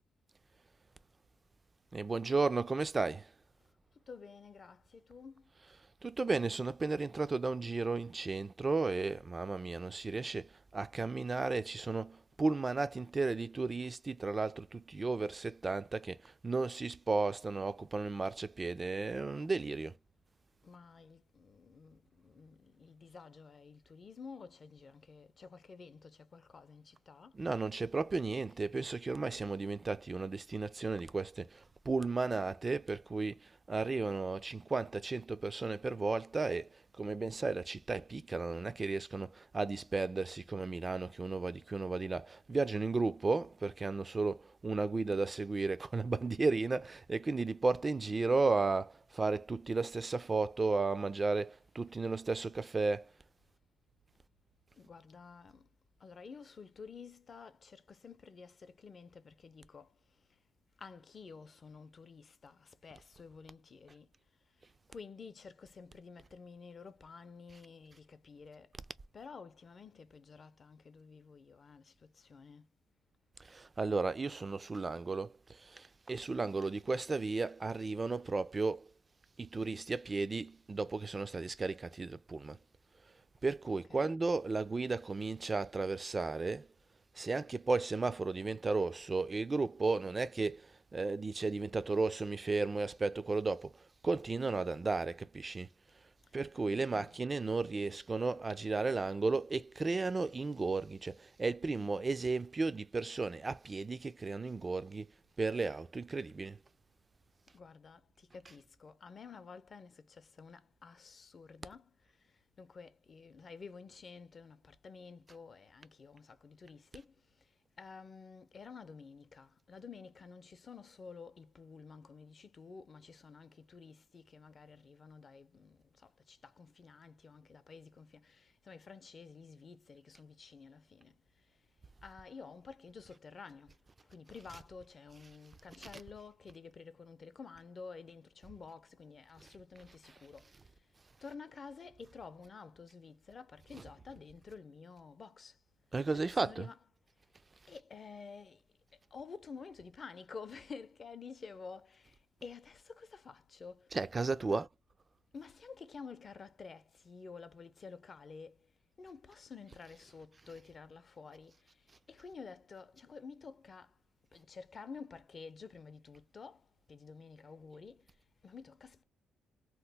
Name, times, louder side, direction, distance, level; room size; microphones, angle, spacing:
voice 1, 1.9-3.3 5.6-20.0 27.3-53.1 73.4-78.9 79.4-82.6 83.4-86.7 87.1-95.7 96.3-105.1 105.4-106.6 135.8-136.0 139.4-139.5 140.0-140.2 143.7-143.8 145.9-146.7 153.9-154.7, right 3 dB, 30° right, 0.3 m, -34 dB
voice 2, 4.1-5.5 20.6-27.4 51.9-52.0 54.8-55.7 56.0-60.0 60.8-64.1 64.9-68.7 69.1-72.7 83.7-84.2 96.9-97.2 107.5-111.9 112.2-117.1 117.8-131.2 132.0-133.7 134.0-140.5 141.2-145.6 146.1-146.8 147.7-148.6 149.1-153.9 154.4-154.6 155.3-158.6 159.0-161.8 162.1-163.9 164.3-168.1 168.4-169.0, left 5 dB, 40° left, 0.5 m, -51 dB
2.9 x 2.1 x 3.3 m
cardioid pair, 90°, 0 cm